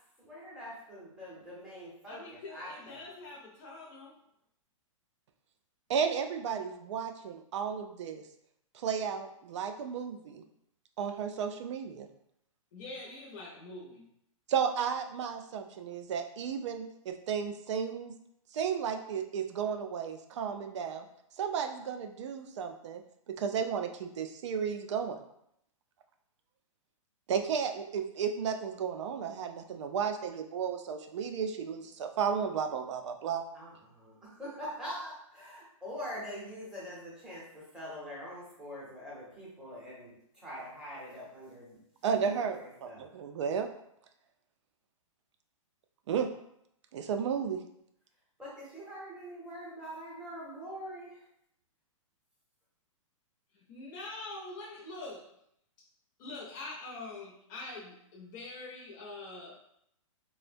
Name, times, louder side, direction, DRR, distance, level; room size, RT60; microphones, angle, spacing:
voice 1, 0.2-3.0 33.5-41.8 42.1-43.1 48.4-51.2, equal, 5° right, -6 dB, 0.8 m, -44 dB
voice 2, 2.1-4.2 12.7-14.1 53.5-55.3 55.8-55.9 56.2-59.7, left 2 dB, 35° left, -4 dB, 0.6 m, -44 dB
voice 3, 5.9-8.2 8.7-10.4 11.0-12.1 14.5-18.2 18.5-21.0 21.4-23.0 23.3-25.2 27.3-33.4 42.0-43.7 46.1-46.3 46.9-47.6, right 7 dB, 60° right, 6 dB, 0.4 m, -33 dB
3.3 x 2.1 x 2.5 m, 0.74 s
hypercardioid pair, 150°, 17 cm